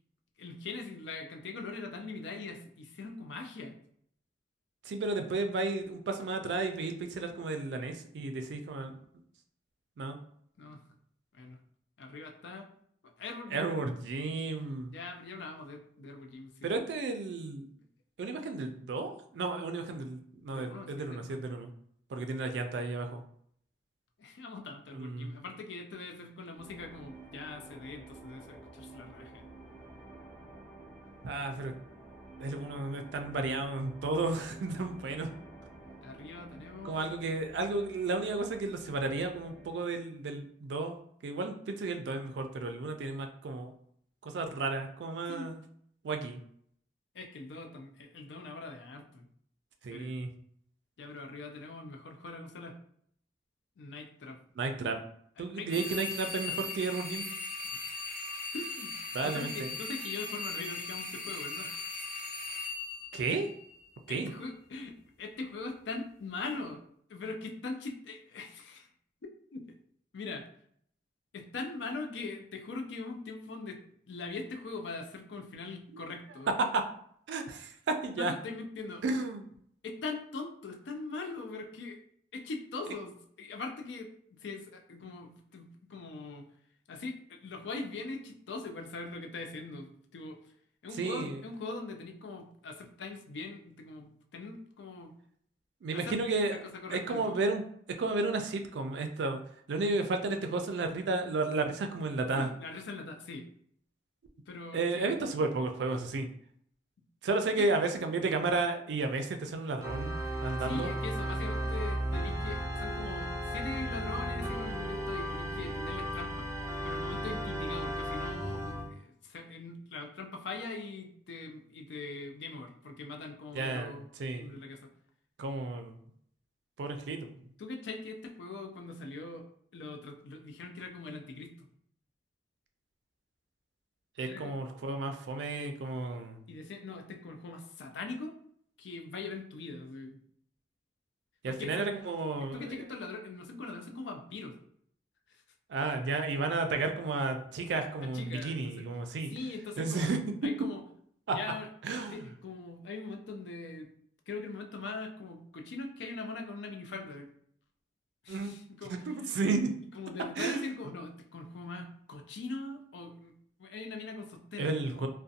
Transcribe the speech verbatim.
el Génesis, la cantidad de colores era tan limitada y as- hicieron con magia. Sí, pero después vais un paso más atrás y veis el pixel art como del la N E S y decís como... No. No, bueno, arriba está Airworld Airworld Gym. Ya, ya hablábamos de, de Airworld Gym. Sí. Pero este es el... ¿Es una imagen del dos? No, es una imagen del... No, del, uno, es del uno, sí, es del uno. Porque tiene la llanta ahí abajo. Amo tanto Airworld mm. Gym. Aparte que este debe ser con la música como ya C D, entonces debe ser escucharse la raja. Ah, pero el uno no es tan variado en todo, tan bueno. Arriba tenemos... Como algo que... algo La única cosa que lo separaría como un poco del, del dos, que igual pienso que el dos es mejor, pero el uno tiene más como cosas raras, como más wacky. Es que el dos el dos es una obra de arte. Sí. sí. Ya, pero arriba tenemos el mejor juego de la consola, Night Trap. Night Trap. ¿Tú crees que Night Trap es mejor que Airworld Gym? Probablemente. Entonces que yo de forma no irónica amo este juego, ¿verdad? ¿Qué? ¿Ok? Este juego, este juego es tan malo, pero que es tan chiste. Mira, es tan malo que te juro que hubo un tiempo donde la vi este juego para hacer como el final correcto. Ya. No estoy mintiendo. Es tan tonto, es tan malo, pero que es chistoso. Y aparte que si es como, como así, lo jugáis bien, es chistoso igual saber lo que está diciendo. Tipo, es un, sí. juego, es un juego donde tenéis como hacer times bien, como tener como... Me imagino que es como ver es como ver una sitcom esto. Lo único que falta en este juego son las risas, las risas como enlatadas. Las risas enlatadas, sí. Pero... Eh, he visto súper pocos juegos así. Solo sé que a veces cambié de cámara y a veces te son un ladrón andando. Sí, es que eso, básicamente tenéis que... Son como siete ladrones en un momento y tenéis que tenerles trampa. Pero en un momento es criticado porque si no... La trampa falla y te... y te... game over, porque matan como... Ya, yeah, sí. En la casa. Como... Pobre angelito. ¿Tú cachai que este juego cuando salió lo, lo dijeron que era como el anticristo? Es como el juego más fome, como... Y decían, no, este es como el juego más satánico que vaya a ver en tu vida. ¿Sí? Y al final era como... ¿Tú cachai que estos ladrones, no sé cómo ladrones, son como vampiros? Ah, ya, y van a atacar como a chicas como en bikini, entonces, como así. Sí, entonces como, hay como... Ya, como hay un momento donde... Creo que el momento más como cochino es que hay una mona con una minifalda. Como, sí. Como de verdad decir como, no, este es como el juego más cochino o hay una mina con sostén. El juego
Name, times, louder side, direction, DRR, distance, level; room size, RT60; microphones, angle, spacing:
voice 1, 0.4-3.8 10.6-10.8 11.3-11.6 12.0-12.7 13.2-13.7 14.9-16.5 20.5-21.4 24.2-29.5 36.0-37.1 45.3-45.5 47.1-49.3 49.9-50.1 51.0-52.8 53.8-54.4 55.4-55.7 57.6-58.0 58.5-59.0 59.2-61.9 64.1-64.9 65.2-66.8 67.1-68.9 69.5-69.7 70.1-70.5 71.3-76.5 78.1-79.0 79.8-82.0 82.3-86.5 86.9-90.4 90.8-95.2 95.9-96.2 96.5-97.4 102.3-103.5 104.5-105.1 107.6-107.7 110.6-116.5 116.8-124.1 124.4-124.9 127.6-129.5 129.7-131.7 134.2-134.5 136.5-138.3 138.8-140.2 141.5-141.9 142.4-144.6 145.3-145.4 147.7-148.8 149.3-150.0 150.4-150.8 151.3-151.7 151.9-153.9 154.3-157.3 158.2-159.0 159.9-163.3 163.6-165.1, left 3 dB, 85° left, 4 dB, 0.4 m, -42 dB
voice 2, 4.8-9.0 10.0-10.2 13.5-15.0 16.6-17.7 18.2-21.7 22.1-23.2 24.9-25.3 31.2-31.7 32.4-35.3 36.8-43.7 44.2-45.6 46.0-46.4 49.8-50.3 54.6-55.0 55.4-57.3 59.1-59.7 63.1-63.5 64.1-64.3 75.9-76.0 76.6-76.8 77.3-78.3 79.0-79.5 90.9-91.4 95.8-96.6 96.9-97.6 98.0-99.4 99.7-102.5 104.7-106.3 107.2-110.9 123.5-124.6 125.4-126.0 126.8-127.3 134.2-136.4 141.4-142.8 145.7-149.3 149.8-150.3 151.3-151.4 151.8-152.3 158.3-158.6 158.9-159.7 160.4-160.6 164.6-165.1, right 3 dB, 75° right, 6 dB, 0.3 m, -33 dB
sound 1, 26.6-39.9, right 2 dB, 5° left, 0.9 m, -51 dB
Old Phone Ringing, 55.7-63.9, left 3 dB, 55° left, 0.8 m, -39 dB
Organ, 109.8-118.9, equal, 15° right, 0.4 m, -35 dB
2.6 x 2.1 x 2.4 m, 0.66 s
head